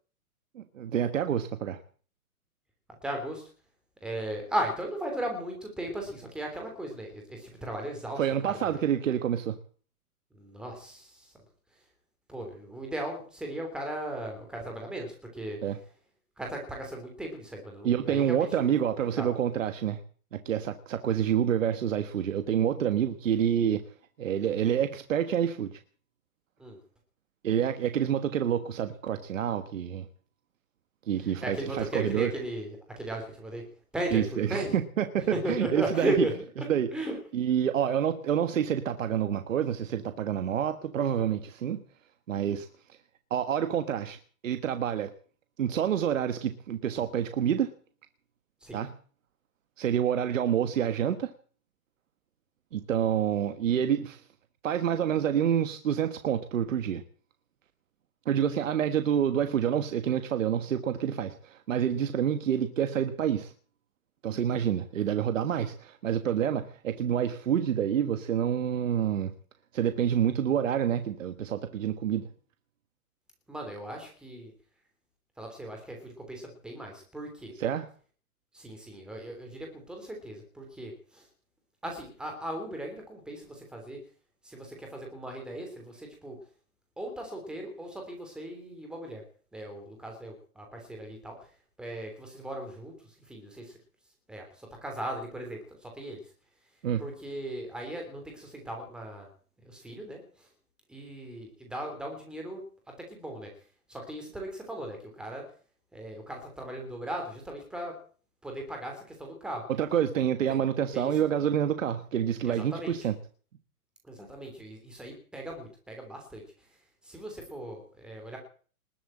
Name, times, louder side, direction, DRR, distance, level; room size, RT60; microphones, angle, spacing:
voice 1, 0.5-1.8 8.2-9.6 15.6-15.8 17.8-20.0 20.3-23.8 24.2-25.8 27.4-30.1 31.1-32.3 34.1-36.3 36.7-36.9 37.3-41.8 42.3-42.7 43.3-44.2 44.4-45.1 45.6-47.7 48.7-48.9 49.8-51.3 52.7-54.2 54.6-57.0 58.2-63.5 64.2-69.3 69.7-72.3 77.6-77.9 96.8-97.0 109.7-113.1, right 9 dB, 60° right, 10 dB, 1.5 m, -28 dB
voice 2, 3.0-3.4 4.0-8.8 10.3-11.3 12.3-15.6 16.4-18.7 19.2-19.3 26.6-26.8 31.2-33.6 33.9-34.8 35.3-36.3 36.6-36.7 36.9-37.1 48.6-48.8 73.5-74.5 75.4-77.5 78.5-81.3 81.8-84.0 84.4-86.4 87.0-89.2 89.5-91.4 91.8-93.7 94.3-96.2 97.0-99.3 99.6-100.5 100.9-102.6 103.0-103.5 103.9-105.4 105.9-108.0 108.4-109.8 110.5-110.6 110.9-111.3 112.5-112.9 114.0-116.4 117.0-118.4, right 1 dB, ahead, 1 dB, 3.1 m, -37 dB
20.5 x 7.8 x 8.7 m, 0.43 s
hypercardioid pair, 175°, 44 cm